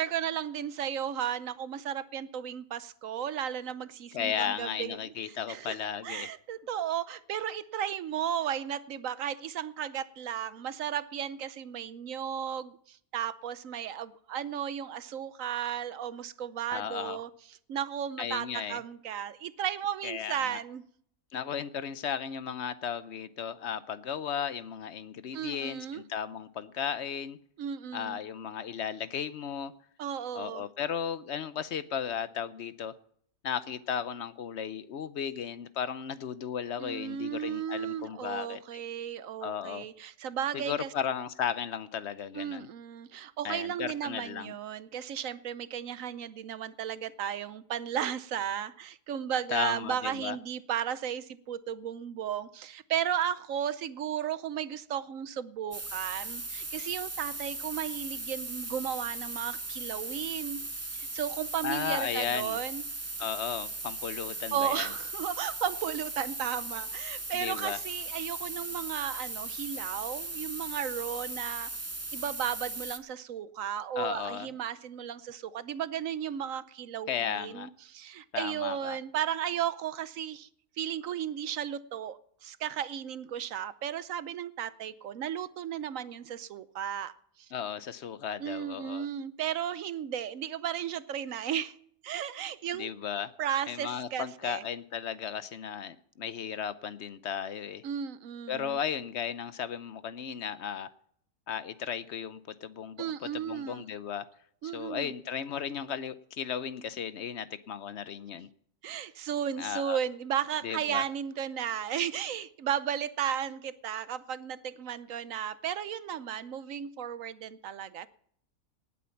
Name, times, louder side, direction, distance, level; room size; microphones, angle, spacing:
voice 1, 0.0-5.8 6.0-17.3 17.7-20.8 25.3-26.0 27.6-28.2 30.0-30.6 36.8-40.9 42.3-62.8 64.5-71.7 72.1-80.5 80.8-87.5 88.4-91.7 92.0-92.9 93.4-94.6 97.8-98.8 103.0-103.8 104.6-105.1 108.8-118.1, right 9 dB, 65° right, 1.0 m, -34 dB
voice 2, 4.1-6.3 16.7-17.2 18.2-18.8 20.0-20.6 21.3-27.4 27.9-29.7 30.3-32.9 33.4-38.8 39.4-39.9 40.5-42.7 43.4-44.5 49.5-50.4 61.6-62.6 63.2-64.9 67.3-67.8 74.0-74.5 77.1-77.7 78.3-79.0 87.5-89.1 92.7-93.3 93.7-97.8 98.5-100.9 101.5-104.3 104.6-108.5 109.6-110.0 110.6-111.0, left 8 dB, 55° left, 0.8 m, -35 dB
static noise, 55.7-73.0, right 2 dB, 15° right, 0.5 m, -38 dB
19.0 x 8.5 x 5.8 m
omnidirectional pair, 1.6 m